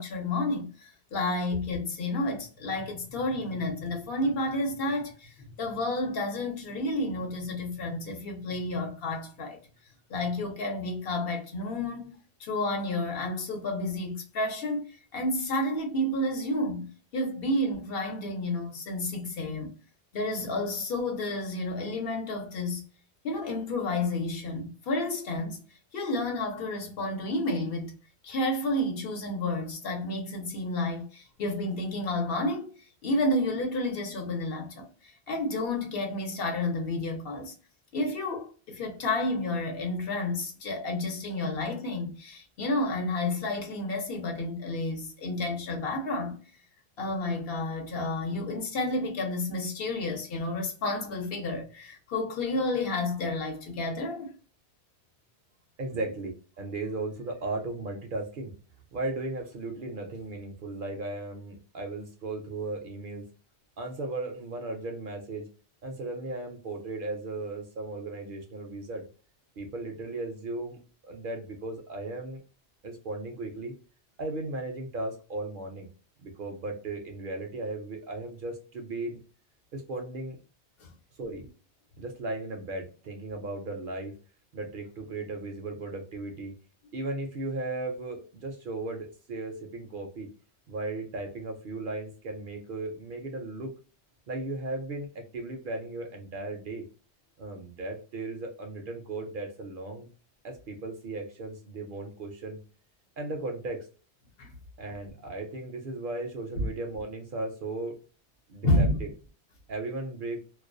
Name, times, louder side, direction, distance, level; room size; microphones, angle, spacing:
voice 1, 0.0-9.6 10.1-12.1 12.4-14.8 15.1-19.7 20.1-22.8 23.2-25.6 25.9-28.0 28.2-32.7 33.0-37.5 37.9-46.4 47.0-54.3 80.8-80.9 104.4-104.5 106.6-106.7 108.6-109.0, left 2 dB, 60° left, 0.8 m, -30 dB
voice 2, 55.8-58.5 58.9-63.3 63.8-65.5 65.8-69.0 69.6-70.8 71.0-72.4 72.8-73.7 74.2-75.9 76.2-79.2 79.7-80.4 81.2-81.5 82.0-84.2 84.5-86.5 86.9-90.3 90.7-93.7 94.3-96.9 97.4-100.1 100.4-102.6 103.2-103.9 104.8-108.0 108.5-109.1 109.7-110.4, right 2 dB, 60° right, 0.6 m, -36 dB
2.3 x 2.2 x 2.4 m
omnidirectional pair, 1.1 m